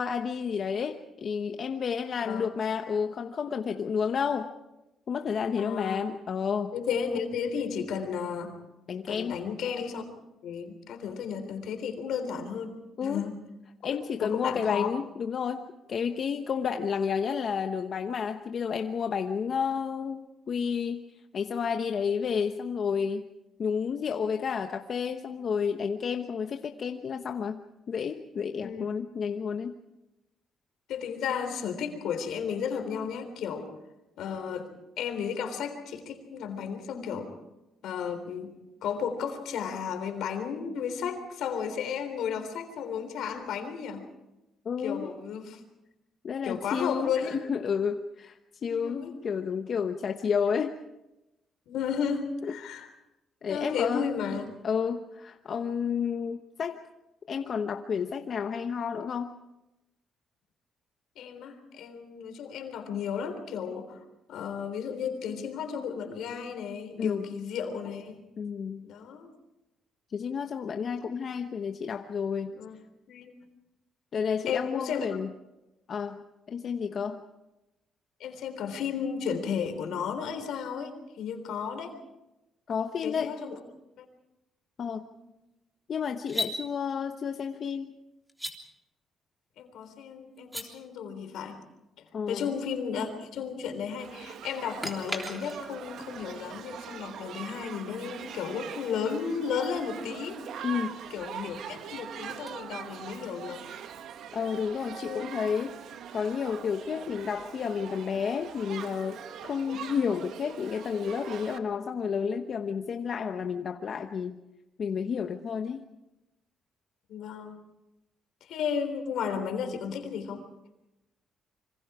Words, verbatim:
i đê gì đấy thì em về em làm được mà. Ừ, còn không cần phải tự nướng đâu, không mất thời gian gì đâu mà. Ờ Nếu thế nếu thế thì chỉ cần ờ, đánh cần kem. đánh kem xong thì các thứ thôi nhỉ. Ờ, Thế thì cũng đơn giản hơn. Ừ, em chỉ Một cần công mua đoạn cái bánh, khó. đúng rồi, cái cái công đoạn lằng nhằng nhất là nướng bánh mà. Thì bây giờ em mua bánh uh, quy bánh sao ai đi đấy về, xong rồi nhúng rượu với cả cà phê, xong rồi đánh kem, xong rồi phết phết kem, thế là xong mà. Dễ dễ ẹc Ừ. luôn, nhanh luôn đấy. Thế tính ra sở thích của chị em mình rất hợp nhau nhé. Kiểu ờ, em thì thích đọc sách, chị thích làm bánh, xong kiểu ờ, có một cốc trà với bánh với sách, xong rồi sẽ ngồi đọc sách xong uống trà ăn bánh nhỉ. Ừ, Kiểu rất là kiểu quá chill. hợp luôn ấy. Ừ, chill, Chill ấy. kiểu giống kiểu trà chiều ấy. Đấy, Ờ, em Thế có. vui mà. Ừ, ông sách, em còn đọc quyển sách nào hay ho nữa không? Em á, em nói chung em đọc nhiều lắm, kiểu ờ, ví dụ như tiếng chim hót trong bụi mận gai này, điều Ừ. kỳ diệu này. Ừ. Đó. Chứ chim hót trong một bạn ngai cũng hay, quyển này chị đọc rồi. Ờ, hay. Đợt này chị Em đang cũng mua xem quyển. Ờ, em xem gì cơ? em xem cả phim chuyển thể của nó nữa hay sao ấy, hình như có đấy. Có phim Tiếng chim đấy. hót trong bụi mận gai. Ờ, nhưng mà chị lại chưa chưa xem phim. Em có xem em có xem rồi thì phải. Ờ. Nói chung phim à, nói chung chuyện đấy hay. Em đọc mà lần thứ nhất không không hiểu lắm, nhưng xong đọc lần thứ hai thì nó kiểu nó lớn lớn lên một tí, Ừ. kiểu hiểu biết một tí, xong mình đọc mình mới hiểu được. Ờ đúng rồi, chị cũng thấy có nhiều tiểu thuyết mình đọc khi mà mình còn bé, mình ờ, không hiểu được hết những cái tầng lớp ý nghĩa của nó, xong rồi lớn lên khi mà mình xem lại hoặc là mình đọc lại thì mình mới hiểu được hơn ấy. Vâng. Thế ngoài làm bánh ra chị còn thích cái gì không?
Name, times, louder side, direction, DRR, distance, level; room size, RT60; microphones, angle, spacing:
voice 1, 0.0-4.5 5.1-6.7 8.9-9.4 13.0-13.3 13.8-21.0 21.3-23.3 23.6-27.6 27.9-29.7 44.6-45.1 46.2-50.8 52.4-52.5 53.4-54.1 54.6-56.8 57.3-59.3 67.0-67.2 68.4-68.9 70.1-72.5 74.1-75.3 75.9-76.2 76.5-77.2 82.7-83.4 84.8-85.0 85.9-87.9 92.1-92.5 100.6-101.0 104.3-105.8 106.1-114.4 114.8-115.8, left 6 dB, 55° left, 6 dB, 1.0 m, -31 dB
voice 2, 5.6-6.1 6.7-8.6 9.1-10.0 10.4-13.4 14.2-14.9 28.6-28.8 30.9-33.7 34.2-34.7 35.0-37.4 37.8-38.5 38.8-44.1 44.8-45.6 46.4-47.4 48.7-49.2 51.7-52.9 53.5-54.6 61.2-64.0 64.3-68.2 68.8-69.3 70.7-71.0 72.5-72.8 73.1-73.3 74.5-75.1 76.7-76.8 78.2-81.9 83.0-83.6 84.0-84.1 84.8-85.1 89.6-91.6 92.3-100.8 101.1-103.6 105.0-105.2 109.7-109.8 117.1-117.6 118.4-120.4, left 7 dB, 80° left, 7 dB, 3.6 m, -33 dB
sound 1, 86.2-86.6 88.3-88.6 90.4-90.7 94.8-95.8 99.0-99.1 101.1-103.2, left 1 dB, 5° right, 3.4 m, -37 dB
Shout / Human group actions, 94.0-111.6, right 8 dB, 75° right, 1.4 m, -42 dB
26.5 x 24.5 x 4.9 m, 0.96 s
cardioid pair, 90°, 0 cm